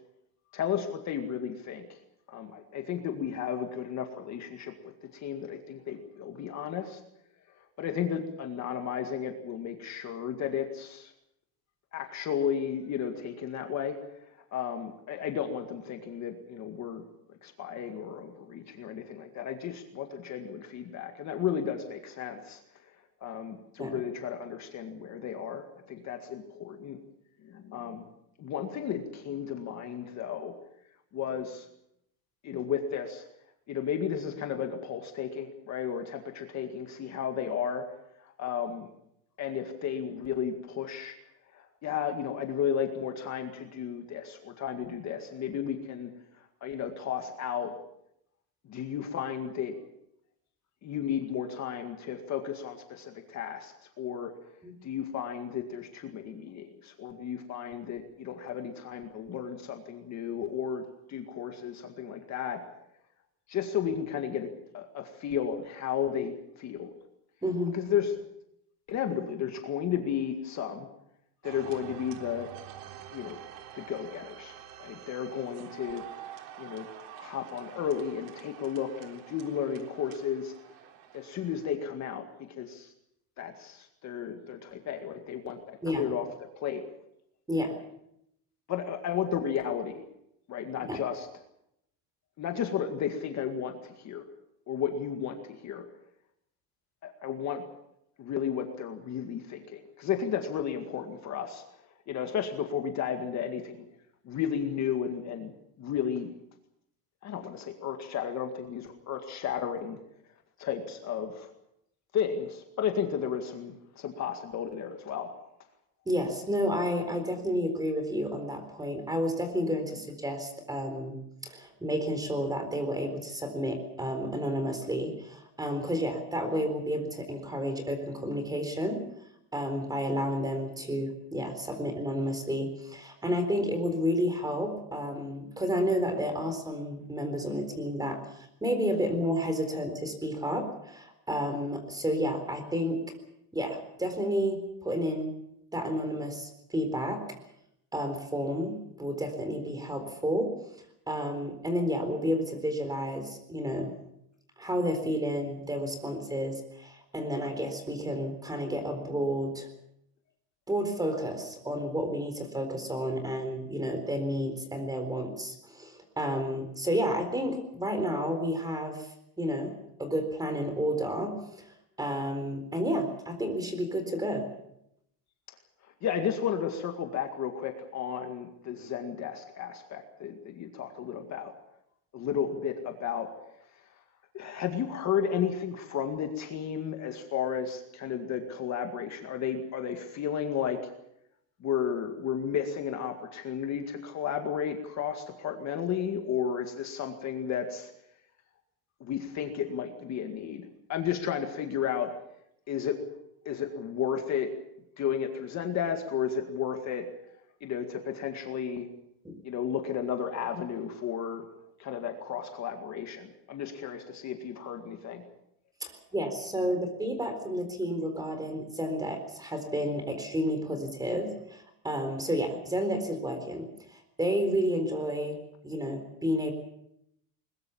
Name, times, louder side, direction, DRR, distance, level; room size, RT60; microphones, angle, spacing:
voice 1, 0.5-1.9 2.3-7.0 7.8-11.1 11.9-14.0 14.5-17.0 17.4-22.6 23.2-27.0 27.4-28.0 28.4-30.5 31.1-31.7 32.4-33.3 33.7-37.9 38.2-38.9 39.4-41.2 41.5-47.7 48.7-49.8 50.8-54.3 54.8-60.8 61.1-62.6 63.5-64.5 64.7-66.9 67.7-68.1 68.9-70.9 71.4-72.5 73.1-73.4 73.7-74.5 74.8-76.0 76.6-76.9 77.2-80.5 81.1-82.3 82.6-82.9 83.4-85.6 86.0-86.2 86.6-86.8 88.7-89.9 90.5-91.3 92.4-94.2 94.7-95.9 97.0-97.6 98.2-101.6 102.1-103.9 104.3-105.5 105.8-106.3 107.2-110.0 110.6-111.5 112.1-115.3 175.8-181.5 182.1-183.3 184.3-190.8 191.6-197.9 199.0-202.1 202.7-203.0 203.5-204.5 205.0-207.1 207.6-208.9 209.4-211.5 211.8-215.2, left 8 dB, 35° left, 5 dB, 2.0 m, -33 dB
voice 2, 67.4-67.8 85.8-86.0 87.5-87.8 90.8-91.0 116.1-121.2 121.4-129.0 129.5-143.0 143.5-145.4 145.7-147.2 147.9-150.5 151.1-153.9 154.6-159.7 160.7-169.7 170.0-171.7 172.0-174.5 209.2-209.4 215.8-225.4 225.6-226.5, equal, 10° right, 8 dB, 4.0 m, -31 dB
sound 1, 71.4-81.7, right 10 dB, 80° right, 3.6 m, -47 dB
21.5 x 21.5 x 7.1 m, 0.78 s
cardioid pair, 155°, 45 cm